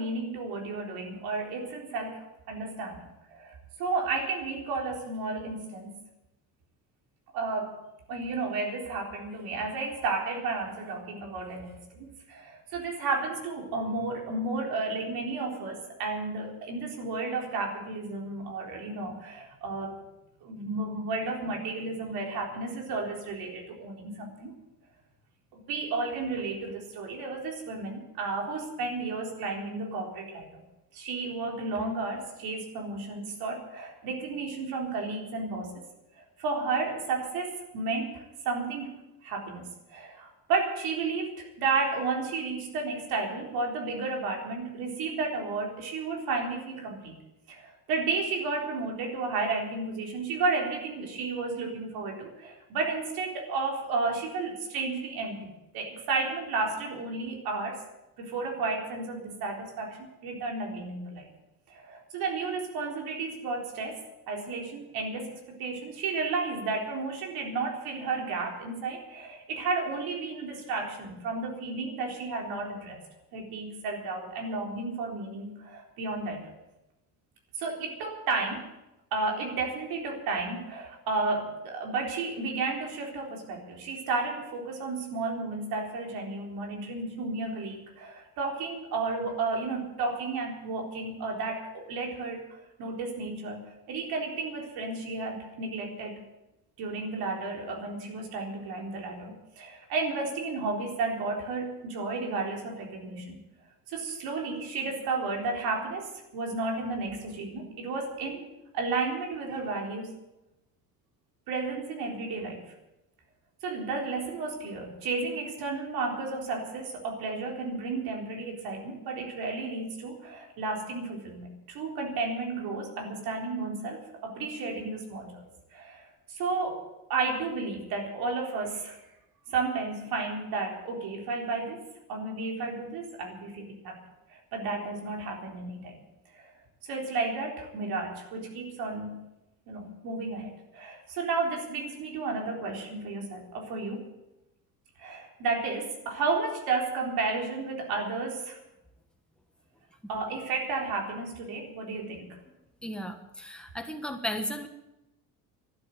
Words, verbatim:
meaning to what you are doing, or it's itself understand. So I can recall a small instance, uh, you know, where this happened to me. As I started my answer talking about an instance, so this happens to uh, more, more uh, like many of us, and uh, in this world of capitalism, or you know, uh, m- world of materialism, where happiness is always related to owning something, we all can relate to this story. There was this woman uh, who spent years climbing the corporate ladder. She worked long hours, chased promotions, sought recognition from colleagues and bosses. For her, success meant something happiness. But she believed that once she reached the next title, bought the bigger apartment, received that award, she would finally feel complete. The day she got promoted to a high ranking position, she got everything she was looking forward to. But instead of, uh, she felt strangely empty. The excitement lasted only hours before a quiet sense of dissatisfaction returned again in the life. So the new responsibilities brought stress, isolation, endless expectations. She realized that promotion did not fill her gap inside. It had only been a distraction from the feeling that she had not addressed, fatigue, self doubt, and longing for meaning beyond title. So it took time. Uh, it definitely took time. Uh, but she began to shift her perspective. She started to focus on small moments that felt genuine, monitoring junior colleague, talking or uh, you know talking and walking uh, that let her notice nature, reconnecting with friends she had neglected during the ladder uh, when she was trying to climb the ladder, and investing in hobbies that brought her joy regardless of recognition. So slowly, she discovered that happiness was not in the next achievement, it was in alignment with her values, presence in everyday life. So the lesson was clear. Chasing external markers of success or pleasure can bring temporary excitement, but it rarely leads to lasting fulfillment. True contentment grows understanding oneself, appreciating the small joys. So I do believe that all of us sometimes find that okay, if I buy this, or maybe if I do this, I'll be feeling happy. But that does not happen anytime. So it's like that mirage which keeps on, you know, moving ahead. So now this brings me to another question for yourself or for you. That is, how much does comparison with others uh, affect our happiness today? What do you think? Yeah, I think comparison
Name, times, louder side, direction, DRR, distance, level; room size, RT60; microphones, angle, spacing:
voice 1, 0.0-6.0 7.3-7.8 8.1-19.9 20.4-24.5 25.5-30.6 30.9-35.8 36.2-47.2 47.5-57.8 58.2-61.3 61.7-73.0 73.3-76.5 77.6-78.7 79.1-96.2 96.8-103.4 103.9-108.5 108.7-110.1 111.5-112.7 113.6-126.8 127.1-129.0 129.5-134.0 134.3-136.0 136.3-136.5 136.8-139.2 139.7-144.0 145.0-148.6 150.1-152.4, right 3 dB, 80° right, 1 dB, 4.1 m, -32 dB
voice 2, 152.8-154.7, equal, 5° left, 4 dB, 1.5 m, -35 dB
12.0 x 12.0 x 9.2 m, 0.94 s
cardioid pair, 155°, 36 cm